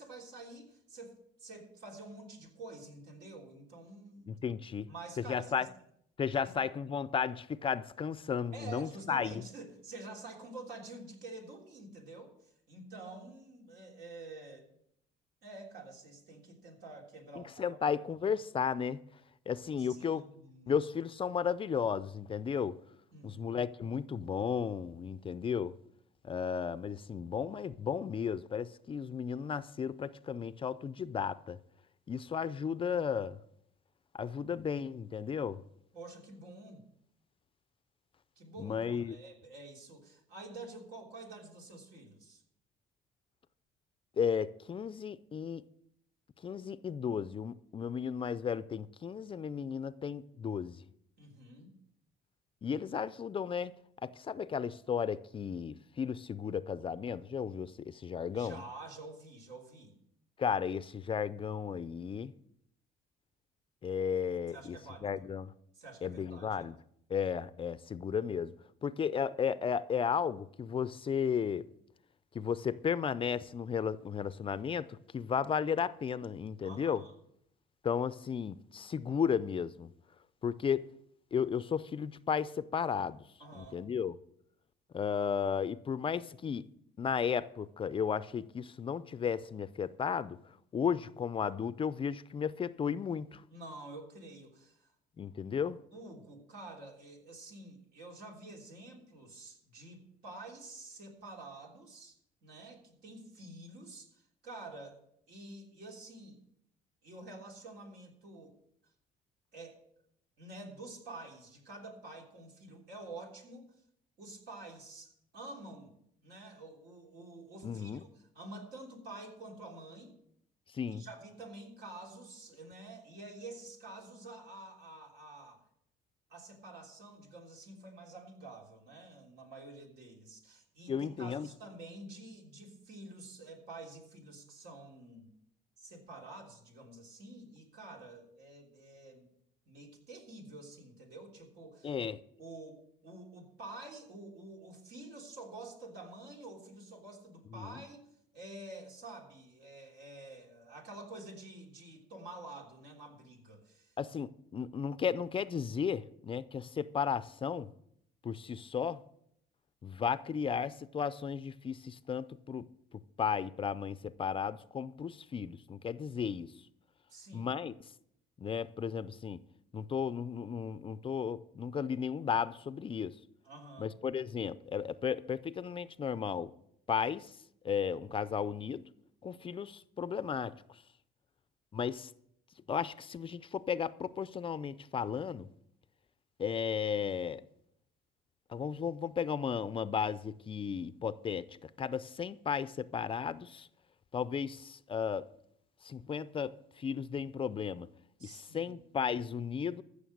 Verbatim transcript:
você vai sair, você, você fazer um monte de coisa, entendeu? Então... Entendi. Mas, você, cara, já sai, você já sai com vontade de ficar descansando, é, não sair. Você já sai com vontade de, de querer dormir, entendeu? Então, é, é, é, cara, vocês têm que tentar quebrar... Tem que sentar e conversar, né? Assim, o que eu... Meus filhos são maravilhosos, entendeu? Uns moleque muito bom, entendeu? Uh, mas assim, bom, mas bom mesmo. Parece que os meninos nasceram praticamente autodidata. Isso ajuda, ajuda bem, entendeu? Poxa, que bom. Que bom. Mas... É, é isso. A idade, qual, qual a idade dos seus filhos? É quinze e doze. O, o meu menino mais velho tem quinze, a minha menina tem doze. Uhum. E eles ajudam, né? Aqui, sabe aquela história que filho segura casamento? Já ouviu esse, esse jargão? Já, já ouvi, já ouvi. Cara, esse jargão aí, é, esse é jargão é, é bem válido? válido? É, é, segura mesmo. Porque é, é, é, é algo que você, que você permanece no relacionamento que vai valer a pena, entendeu? Uhum. Então, assim, segura mesmo. Porque... Eu, eu sou filho de pais separados, uhum. entendeu? Uh, e por mais que, na época, eu achei que isso não tivesse me afetado, hoje, como adulto, eu vejo que me afetou e muito. Não, eu creio. Entendeu? Hugo, cara, assim, eu já vi exemplos de pais separados, né, que têm filhos, cara, e, e assim, e o relacionamento é... Né, dos pais, de cada pai com o filho é ótimo, os pais amam, né, o, o, o filho, uhum. ama tanto o pai quanto a mãe. Sim. E já vi também casos, né, e aí esses casos a, a, a, a separação, digamos assim, foi mais amigável, né, na maioria deles. E eu tem entendo. Casos também de, de filhos, é, pais e filhos que são separados, digamos assim, e cara, é... é meio que terrível, assim, entendeu? Tipo, é. o, o, o pai, o, o, o filho só gosta da mãe, ou o filho só gosta do pai, uhum. é, sabe? É, é, aquela coisa de, de tomar lado, né, na briga. Assim, não quer, não quer dizer, né, que a separação, por si só, vá criar situações difíceis tanto para o pai e para a mãe separados, como para os filhos. Não quer dizer isso. Sim. Mas, né, por exemplo, assim... Não tô, não, não, não tô, nunca li nenhum dado sobre isso. Uhum. Mas, por exemplo, é, é perfeitamente normal pais, é, um casal unido, com filhos problemáticos. Mas eu acho que se a gente for pegar proporcionalmente falando, é, vamos, vamos pegar uma, uma base aqui hipotética. Cada cem pais separados, talvez uh, cinquenta filhos deem problema. E cem pais unidos,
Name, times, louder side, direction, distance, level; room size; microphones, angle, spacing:
voice 1, 0.0-4.3 4.8-5.7 6.4-6.5 8.5-14.7 15.4-17.8 19.8-20.7 23.1-23.5 35.9-36.8 38.4-42.4 51.2-51.7 58.3-59.9 64.5-65.2 65.7-66.6 76.6-77.1 83.4-83.8 93.5-94.9 95.9-105.0 105.3-106.4 107.0-108.5 109.5-109.8 110.4-113.7 114.2-116.0 116.2-120.1 120.9-125.6 126.3-135.3 135.8-139.3 139.7-141.9 142.4-148.0 148.3-153.9 167.1-167.5 173.4-173.9 198.2-199.1, right 2 dB, 75° right, 3.3 m, -49 dB
voice 2, 4.3-4.9 5.2-5.7 6.2-9.4 17.4-19.0 19.5-20.3 20.7-22.8 23.2-25.8 26.2-31.6 32.1-33.4 34.1-35.6 38.6-39.2 44.2-45.6 46.4-50.8 52.6-53.7 54.0-58.6 60.4-62.3 63.8-64.8 65.0-65.5 66.0-66.8 67.1-68.5 68.8-71.7 72.3-77.0 77.8-79.9 80.4-80.9 81.3-83.2 83.5-84.1 84.9-86.7 87.0-90.4 90.7-93.4 95.2-95.8 117.6-118.0 120.7-121.0 130.9-131.5 141.8-142.2 147.5-147.7 154.0-157.7 158.2-159.0 159.8-162.7 163.2-166.5 167.3-167.7 168.4-169.4 169.7-173.2 173.8-176.5 176.9-177.3 177.6-178.9 179.2-180.5 181.7-182.1 182.7-185.5 186.4-187.4 188.5-193.7 194.1-195.3 195.8-197.9 198.2-199.8, left 7 dB, 30° left, 0.4 m, -34 dB
14.5 x 6.6 x 6.5 m
cardioid pair, 110°, 17 cm